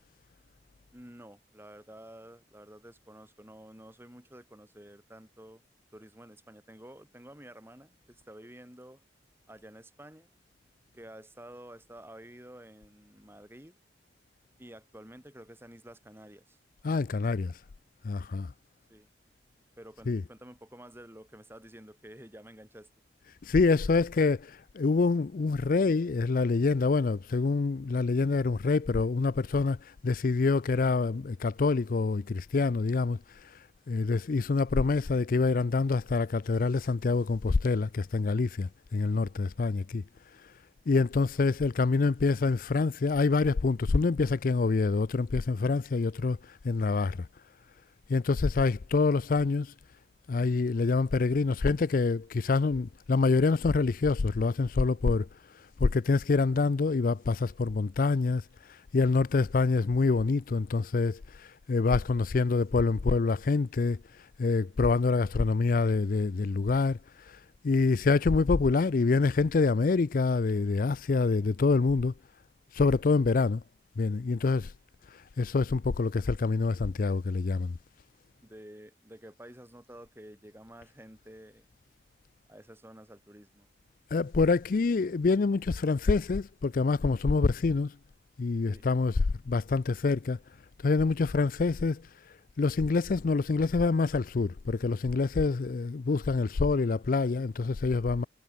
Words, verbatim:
No, la verdad, la verdad desconozco, no, no soy mucho de conocer tanto turismo en España. Tengo, tengo a mi hermana que está viviendo allá en España, que ha estado, ha estado- ha vivido en Madrid y actualmente creo que está en Islas Canarias. Ah, en Canarias. Ajá. Sí, pero cuen- Sí. cuéntame un poco más de lo que me estabas diciendo, que ya me enganchaste. Sí, eso es que hubo un, un rey, es la leyenda, bueno, según la leyenda era un rey, pero una persona decidió que era eh, católico y cristiano, digamos, eh, des- hizo una promesa de que iba a ir andando hasta la Catedral de Santiago de Compostela, que está en Galicia, en el norte de España, aquí. Y entonces el camino empieza en Francia, hay varios puntos, uno empieza aquí en Oviedo, otro empieza en Francia y otro en Navarra. Y entonces hay todos los años, hay, le llaman peregrinos, gente que quizás no- la mayoría no son religiosos, lo hacen solo por, porque tienes que ir andando y va- pasas por montañas y el norte de España es muy bonito, entonces eh, vas conociendo de pueblo en pueblo a gente, eh, probando la gastronomía de- de- del lugar y se ha hecho muy popular y viene gente de América, de, de Asia, de, de todo el mundo, sobre todo en verano, viene. Y entonces eso es un poco lo que es el Camino de Santiago que le llaman. ¿De, de qué país has notado que llega más gente a esas zonas al turismo? Eh, por aquí vienen muchos franceses, porque además como somos vecinos y Sí, estamos bastante cerca, entonces vienen muchos franceses. Los ingleses no, los ingleses van más al sur, porque los ingleses eh, buscan el sol y la playa, entonces ellos van más.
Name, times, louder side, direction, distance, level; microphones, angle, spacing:
voice 1, 0.9-5.6 5.9-9.0 9.5-10.3 10.9-13.8 14.6-16.6 18.9-19.1 19.8-22.9 58.0-58.2 78.4-81.7 82.5-83.7 88.7-88.9 98.1-98.3, right 1 dB, 15° right, 7.2 m, -50 dB
voice 2, 16.8-17.5 18.0-18.5 20.1-20.2 23.4-29.8 30.0-33.2 33.9-40.0 40.9-46.4 46.6-47.3 48.1-49.7 50.3-55.3 55.8-58.4 58.9-64.0 64.4-67.0 67.3-67.4 67.6-72.1 72.7-73.6 74.0-74.7 75.4-77.8 84.1-87.9 88.4-90.4 90.8-92.1 92.6-98.2, left 4 dB, 50° left, 0.4 m, -26 dB
head